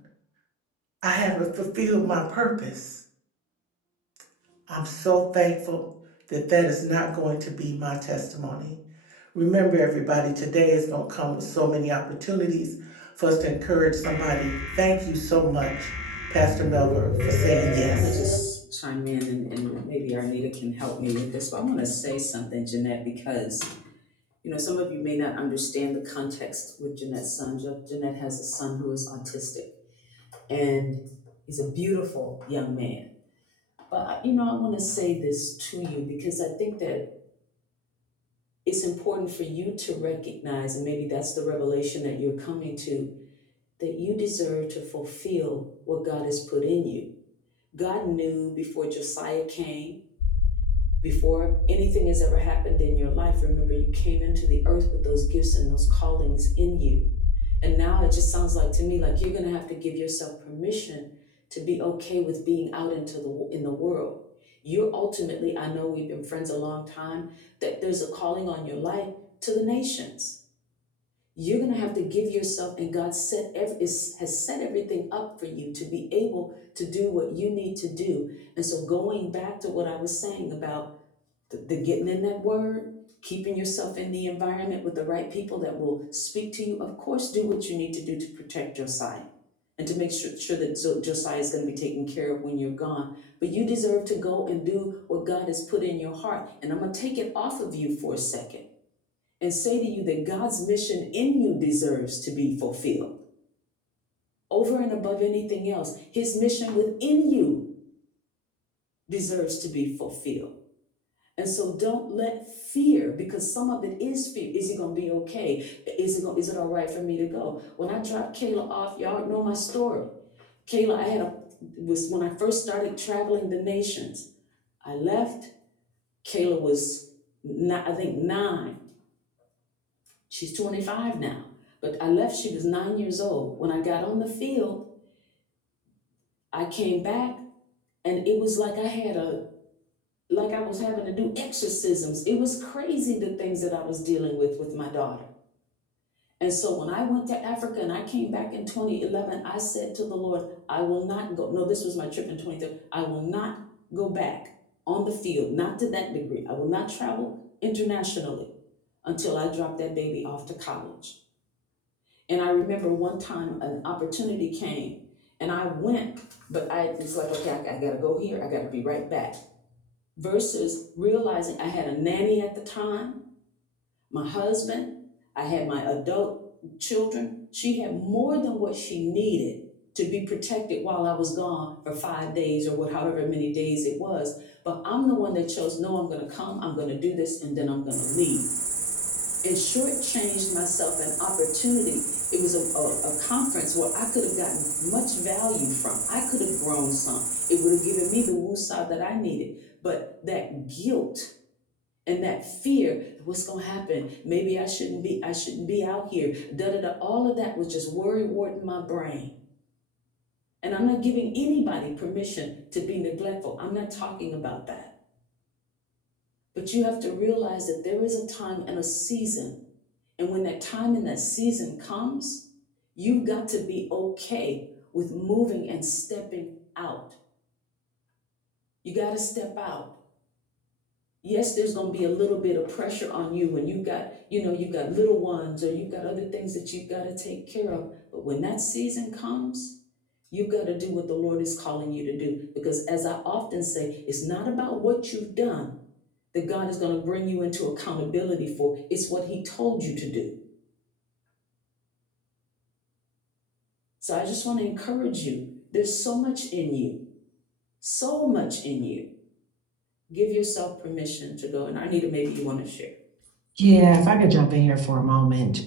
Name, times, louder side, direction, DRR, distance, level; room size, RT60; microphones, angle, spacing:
voice 1, 1.0-2.9 4.7-5.8 6.3-8.8 9.1-15.9 16.3-18.0, right 2 dB, 85° right, 2 dB, 0.7 m, -24 dB
sound 1, 13.4-18.4, left 4 dB, ahead, 0.8 m, -27 dB
voice 2, 17.8-23.8 24.4-29.6 30.1-31.0 31.5-33.0 33.9-37.0 38.7-43.1 43.8-47.1 47.7-49.9 51.0-57.0 57.6-61.0 61.5-64.1 64.4-69.1 69.4-70.4 71.4-76.5 76.8-80.9 81.5-82.9 83.2-89.2 89.8-98.6 99.4-103.1 104.5-107.6 109.1-110.5 111.4-120.1 120.4-121.3 121.6-124.2 124.8-125.3 126.2-127.0 127.4-128.8 130.3-131.5 131.8-134.8 136.5-137.3 138.0-139.4 140.3-145.2 146.4-153.6 153.9-154.4 154.9-157.3 157.6-158.5 159.0-161.1 162.3-165.0 165.4-169.4 170.2-173.2 174.1-174.9 175.3-176.3 176.8-179.5 179.9-188.5 189.4-201.3 202.1-209.3 210.6-214.9 216.6-219.6 220.2-222.4 223.0-224.6 224.9-226.5 226.8-227.0 228.8-229.8 231.2-237.8 238.1-239.7 240.3-245.7 246.3-250.3 254.0-255.5 255.7-257.0 257.8-259.1 260.1-262.9, left 4 dB, 30° left, -1 dB, 0.5 m, -28 dB
sound 2, 50.2-59.2, left 3 dB, 75° left, 0.6 m, -22 dB
Cricket, 187.9-198.3, right 3 dB, 70° right, 1.2 m, -29 dB
voice 3, 263.6-265.6, right 4 dB, 40° right, 5 dB, 0.6 m, -18 dB
2.3 x 2.0 x 3.6 m, 0.64 s
hypercardioid pair, 60°, 40 cm